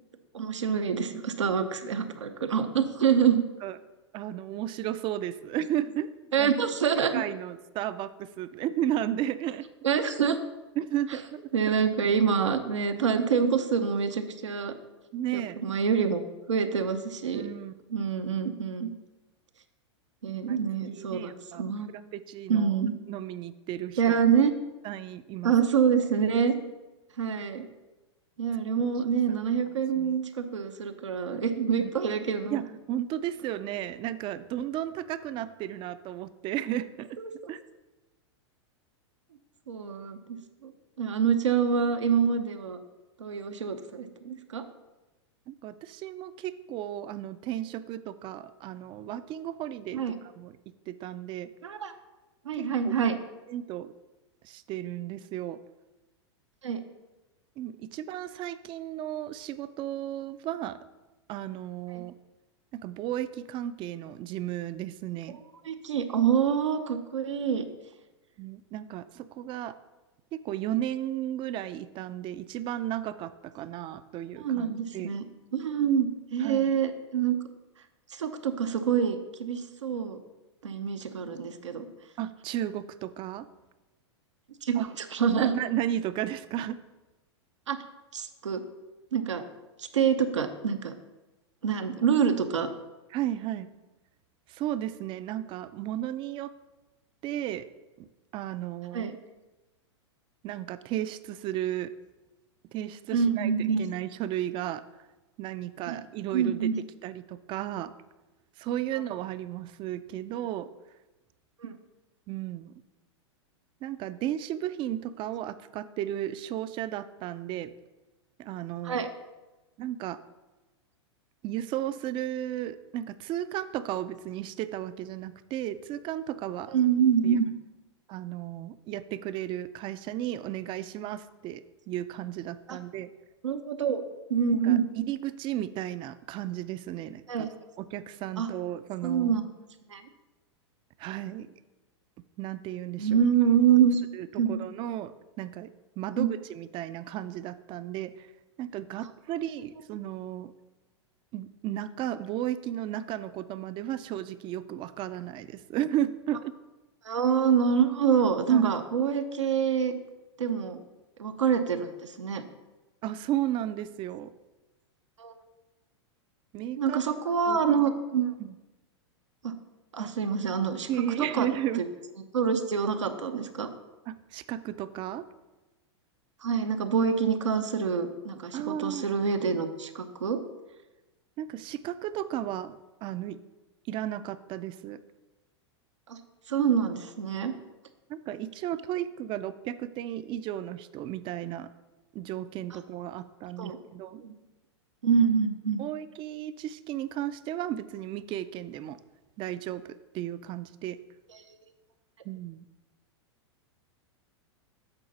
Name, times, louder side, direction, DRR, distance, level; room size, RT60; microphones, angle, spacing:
voice 1, 0.3-3.5 6.3-7.2 9.8-10.3 11.1-11.2 11.5-14.7 15.3-16.2 16.5-17.5 17.9-18.9 20.2-21.9 22.5-22.9 24.0-24.5 25.4-26.5 27.2-27.6 28.4-32.6 37.2-37.5 39.7-40.7 41.0-42.8 43.2-44.6 49.9-50.2 51.6-51.9 52.4-53.2 56.6-56.8 61.9-62.0 65.6-67.7 74.4-75.2 75.5-77.4 78.1-80.2 80.6-81.9 84.6-85.6 87.7-87.8 88.1-88.6 89.1-89.4 89.8-90.9 91.6-92.7 98.9-99.2 103.1-103.8 105.9-106.0 106.3-106.7 111.6-111.8 118.8-119.1 126.7-127.5 132.7-132.8 133.4-134.0 134.3-134.9 137.3-137.5 138.4-138.5 139.0-139.4 139.9-140.0 143.0-144.0 144.4-144.6 146.1-146.3 157.0-159.9 160.4-160.8 161.2-162.4 165.2-165.4 166.8-168.3 169.4-169.5 169.9-170.9 171.2-171.5 171.8-171.9 172.3-173.7 176.4-180.4 186.1-186.2 186.5-187.5 193.6-193.8 194.2-194.4 195.0-195.8, right 7 dB, 90° right, 7 dB, 0.7 m, -26 dB
voice 2, 4.1-6.1 6.4-6.5 7.1-9.7 10.8-11.7 15.1-15.6 17.3-17.7 20.3-20.6 20.9-21.6 21.9-22.7 23.1-24.2 24.8-25.5 30.0-30.2 31.8-31.9 32.5-37.2 37.5-37.6 45.5-50.0 50.4-50.5 50.9-51.5 52.6-52.9 53.5-53.9 54.4-55.6 57.6-60.8 61.3-62.1 62.7-65.4 68.4-69.8 70.3-74.7 74.9-75.1 76.4-76.8 82.2-83.5 84.8-84.9 85.3-86.8 93.1-93.7 94.5-96.5 97.2-97.7 98.0-98.1 98.3-99.1 100.4-101.9 102.7-103.5 103.8-104.8 105.4-106.7 107.0-107.9 108.6-110.7 112.3-112.7 113.8-117.7 118.4-119.0 119.8-120.2 121.4-126.7 127.2-127.4 128.1-133.1 134.6-137.5 137.8-139.4 141.0-141.5 142.4-143.2 144.1-148.3 148.6-150.5 151.3-156.5 158.5-158.7 163.0-164.3 166.5-167.0 167.5-167.6 168.4-168.5 170.0-170.1 170.9-171.8 174.1-175.3 178.5-179.0 181.4-183.4 183.9-185.0 188.1-191.7 192.1-194.2 195.8-199.0 199.4-201.0 202.2-202.6, right 12 dB, 35° right, 14 dB, 0.4 m, -34 dB
8.0 x 3.9 x 5.4 m, 1.1 s
hypercardioid pair, 110°, 15 cm